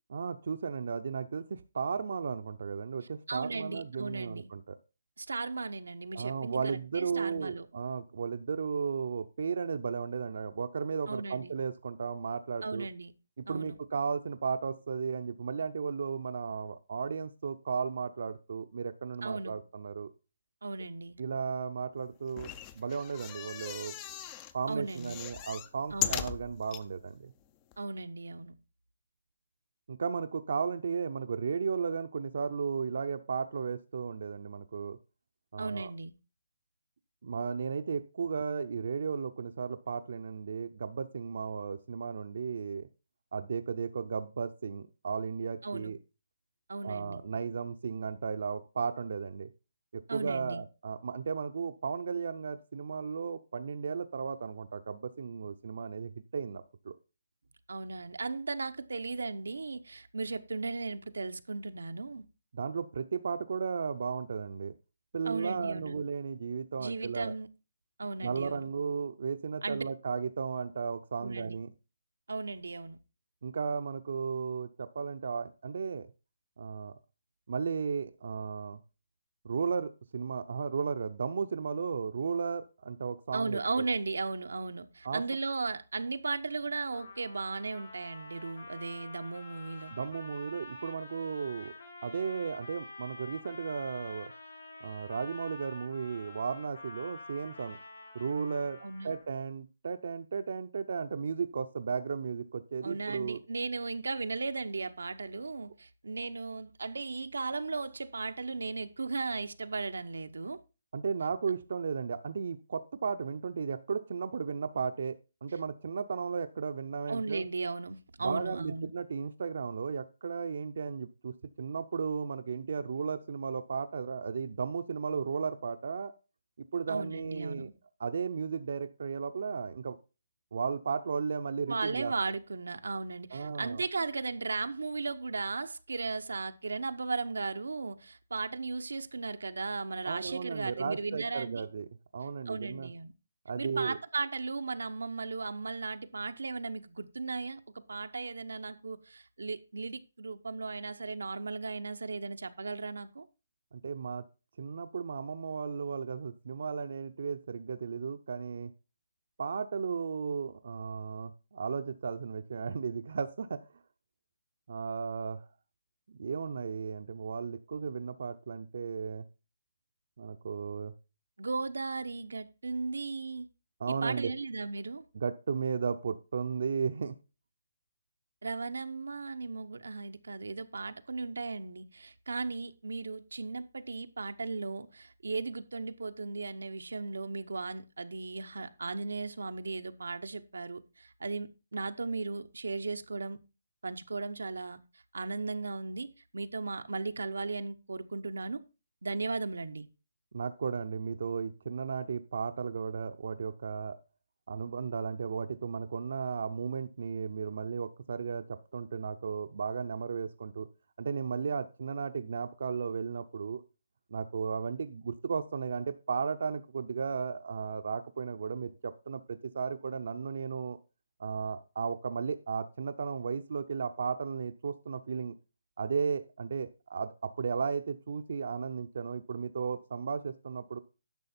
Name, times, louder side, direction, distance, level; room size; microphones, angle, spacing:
voice 1, 0.1-4.8 6.1-12.9 13.5-20.1 21.2-23.9 24.5-27.3 29.9-35.0 35.5-35.9 37.2-42.9 43.3-46.0 46.8-49.5 49.9-57.0 62.5-64.7 65.1-67.3 68.2-71.7 73.4-76.1 76.6-76.9 77.5-78.8 79.4-83.9 85.0-85.2 89.9-91.7 92.0-94.3 94.8-97.8 98.1-98.8 99.0-103.4 110.9-117.4 118.2-126.1 126.7-127.7 128.0-130.0 130.5-132.1 133.3-133.8 140.0-141.9 142.1-142.9 143.4-144.0 153.7-154.3 154.6-158.7 159.4-163.6 164.7-165.4 166.1-169.2 170.2-170.9 173.8-174.3 175.1-177.1 200.3-204.0 204.5-210.7 211.0-213.6 214.1-220.8 221.2-225.3 225.8-230.8, right 5 dB, 60° right, 0.7 m, -35 dB
voice 2, 3.3-4.5 5.2-7.7 11.1-11.5 12.6-13.1 13.5-13.8 19.2-19.6 20.6-21.2 24.7-25.2 25.9-26.3 27.8-28.5 35.6-36.1 45.6-45.9 46.7-47.2 50.1-50.6 57.7-62.2 65.2-66.0 66.8-67.5 68.0-68.7 69.6-69.8 71.2-71.6 72.3-73.0 83.3-89.9 98.8-99.1 102.8-110.6 117.1-118.9 126.9-127.7 131.7-141.7 142.5-143.1 143.6-153.3 171.4-173.5 174.0-175.0 178.4-193.4 193.8-194.8 195.1-198.6 199.0-199.9, right 3 dB, 90° right, 0.9 m, -36 dB
sound 1, 22.3-24.5 24.9-26.8 27.4-27.5 27.7-27.8, left 11 dB, 20° left, 0.5 m, -38 dB
Trumpet, 86.9-99.4, left 2 dB, 85° left, 6.2 m, -48 dB
10.5 x 6.4 x 4.3 m
hypercardioid pair, 160°, 0 cm